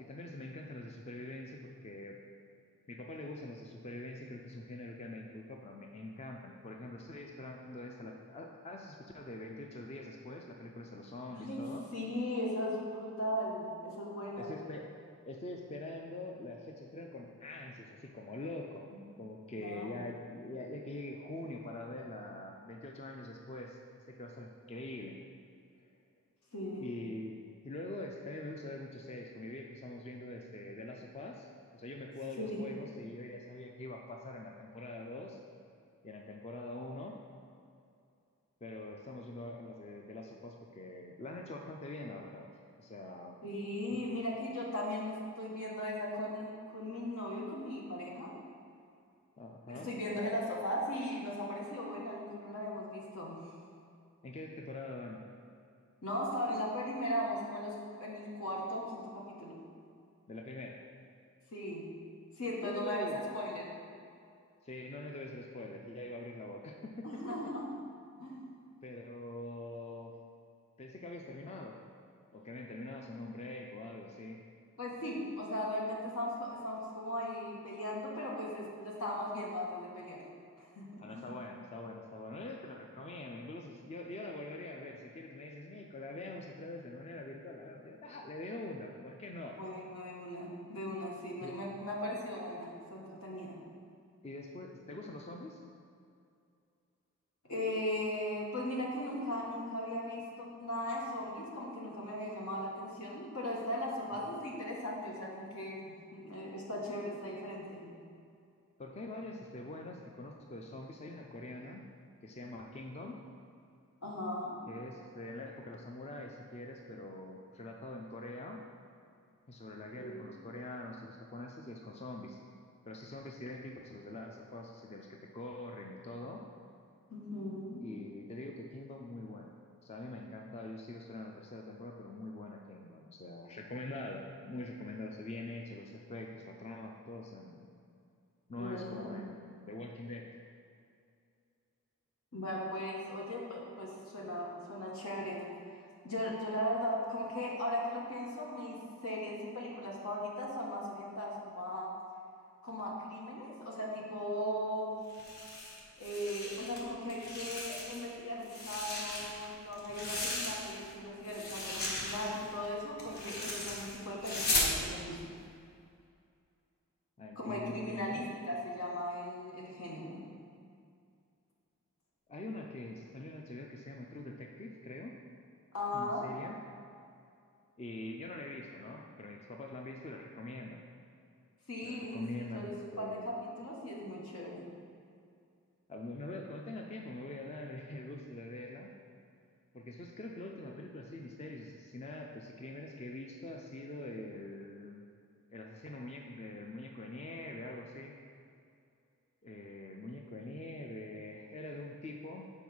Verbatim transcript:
Y también es- me encantan las de supervivencia porque mi papá le gustan las de supervivencia, creo que es un género que él me inculcó, pero me encantan. Por ejemplo, estoy esperando esta. La- ¿ha- ¿Has escuchado de veintiocho días después? La película es de los zombies, Ay, todo. sí, esa es brutal, esa es Estoy, buena. espe- estoy esperando la fecha de estreno con ansias, así como loco, como que ya, No. ya, ya que llegue junio para verla veintiocho años después. Sé que va a estar increíble. Sí. Y, y luego este, también me gusta ver muchas series. Con mi viejo estamos viendo este, The Last of Us. O sea, yo me he jugado los Sí. juegos y yo ya sabía qué iba a pasar en la temporada dos y en la temporada uno, pero estamos viendo las de The Last of Us porque la han hecho bastante bien, la verdad. O sea, Sí, mira que yo también me estoy viendo esa con, con mi novio, con mi pareja. Estoy ajá. viendo de las sofás y nos ha parecido buena, nunca la habíamos visto. ¿En qué temporada van? No, estaba en la primera, vamos como en los, en el cuarto o quinto capítulo. De la primera. Sí, sí, entonces no me hagas Uh, spoiler. sí, no, no te voy a hacer spoiler, ya iba a abrir la boca. Pero pensé que habías terminado, o que habían terminado haciendo un break o algo así. Pues sí, o sea, realmente estamos, co- estamos como ahí peleando, pero pues es- lo estábamos viendo antes de pelear. Ah, no, está bueno, está bueno, está bueno. Yo te la recomiendo, incluso si- yo, yo la volvería a ver. Si quieres me dices, Nico, la veamos otra vez de manera virtual. Ah, dale, de una, ¿por qué no? Bueno, de una, de una, sí, me, Y, me, me ha parecido buena, está entretenida. y después, ¿te gustan los zombies? Eh, pues mira que nunca, nunca había visto nada de zombies, como que nunca me había llamado la atención, pero esta de las sofás Ujú. está interesante, o sea, como que eh, está chévere, está diferente. Porque hay varias este, buenas que conozco de zombies. Hay una coreana que se llama Kingdom, Ajá, que es este, en la época de los samuráis, si quieres, pero relatado en Corea. Es sobre la guerra con sí. los coreanos y los japoneses y es con zombies. Pero sí, zombies idénticos a los de Last of Us, así de los que te corren y todo. Ujú. Y te digo que Kingdom muy buena. O sea, a mí me encanta. Yo sigo esperando la tercera temporada, pero muy buena Kingdom. O sea, recomendada. Muy recomendada. O sea, bien hecha, los efectos, la trama, todo está muy bien. No es como Bueno, en The Walking Dead. va pues, oye, pu- pues suena, suena chévere. Yo, yo la verdad, como que ahora que lo pienso, mis series y películas favoritas son más orientadas como a, como a crímenes, o sea, tipo, eh, o sea, como que hay que investigar un caso, no que hay un asesinato y hay que investigar el caso del asesinato y todo eso, como que ese son el tipo de películas que me gustan. Ah, Como de entiendo, entiendo. criminalística se llama el, el género. Hay una que salió en H B O que se llama True Detective, creo. Una Ah, serie. Y yo no la he visto, ¿no? Pero mis papás la han visto y la recomiendan. La sí, sí, yo he recomiendan, visto un par de este. capítulos y es muy chévere. a- Me, me voy- cuando tenga tiempo me voy a dar el gusto de verla. Porque después creo que la última película así, misterios, asesinatos y crímenes que he visto ha sido el, el asesino muñeco, el muñeco de nieve, algo así. Eh, el muñeco de nieve era de un tipo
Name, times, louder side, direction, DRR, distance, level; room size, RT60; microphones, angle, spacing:
voice 1, 0.0-2.2 2.9-11.8 14.4-14.9 15.3-18.9 19.2-23.8 24.1-25.1 25.8-25.9 26.8-31.5 31.7-35.4 36.0-37.2 38.6-42.5 42.8-43.4 43.9-44.0 49.4-49.9 54.2-55.2 60.3-60.8 62.6-63.2 64.6-67.2 68.8-70.2 70.8-71.8 72.3-74.4 81.0-89.6 91.4-91.8 94.2-95.6 108.8-111.8 112.2-113.2 114.7-118.6 119.5-122.4 122.9-126.4 127.8-129.5 129.8-137.7 138.5-140.2 167.2-168.2 172.3-175.2 175.9-176.6 177.8-180.8 181.8-183.2 185.9-188.9 189.7-195.0 195.5-198.2 199.4-202.4, left 2 dB, 30° left, 2 dB, 0.4 m, -44 dB
voice 2, 11.3-11.7 11.9-14.5 19.6-19.9 26.5-26.9 32.4-32.7 43.4-48.3 49.7-53.4 56.0-59.6 61.5-61.9 62.4-63.7 67.0-67.7 68.2-68.5 74.8-80.2 80.6-80.9 81.1-81.3 89.6-93.6 97.4-107.9 114.0-114.6 119.9-120.3 127.1-127.9 138.6-139.1 142.3-145.4 145.7-151.9 152.6-155.0 156.0-165.3 167.3-170.3 175.7-176.3 181.7-184.7, left 1 dB, 80° left, -2 dB, 1.3 m, -38 dB
sound 1, 155.1-156.8 157.1-158.1 158.4-160.9 161.2-164.8, left 2 dB, 45° left, 1.1 m, -37 dB
5.4 x 4.6 x 6.2 m, 2.4 s
head